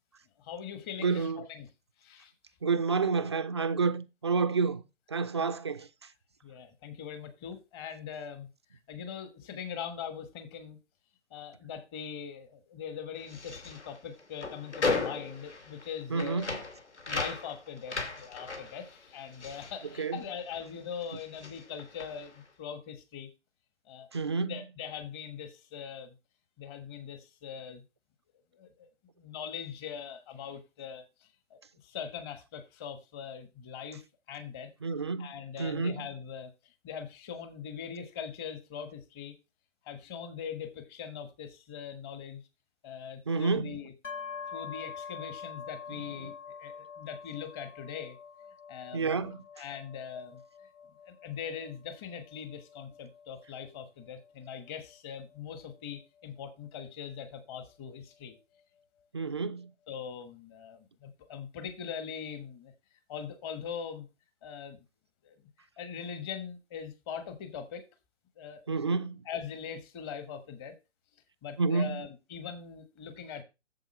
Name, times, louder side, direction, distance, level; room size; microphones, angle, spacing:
voice 1, 0.4-1.7 2.0-2.3 6.4-10.8 11.3-16.5 17.0-23.3 23.8-24.1 24.5-26.2 26.6-27.8 28.5-28.9 29.2-34.7 35.2-39.4 39.8-42.4 42.8-43.9 44.5-48.2 48.7-49.2 49.5-50.7 51.0-58.3 59.9-62.7 63.1-64.1 64.4-64.8 65.2-65.4 65.8-67.8 68.4-69.0 69.2-70.8 71.4-73.4, left 7 dB, 20° left, 1.3 m, -41 dB
voice 2, 1.0-1.4 2.6-4.8 5.1-5.9 16.1-16.5 20.0-20.2 24.1-24.5 34.8-35.3 35.6-36.1 43.3-43.8 48.9-49.4 59.1-59.7 68.7-69.2 71.6-72.0, right 4 dB, 25° right, 0.4 m, -29 dB
sound 1, 13.2-20.7 20.9-22.4, left 3 dB, 70° left, 2.7 m, -36 dB
sound 2, 44.0-57.7, left 6 dB, 90° left, 2.3 m, -47 dB
7.9 x 7.4 x 4.3 m
figure-of-eight pair, 140°, 35 cm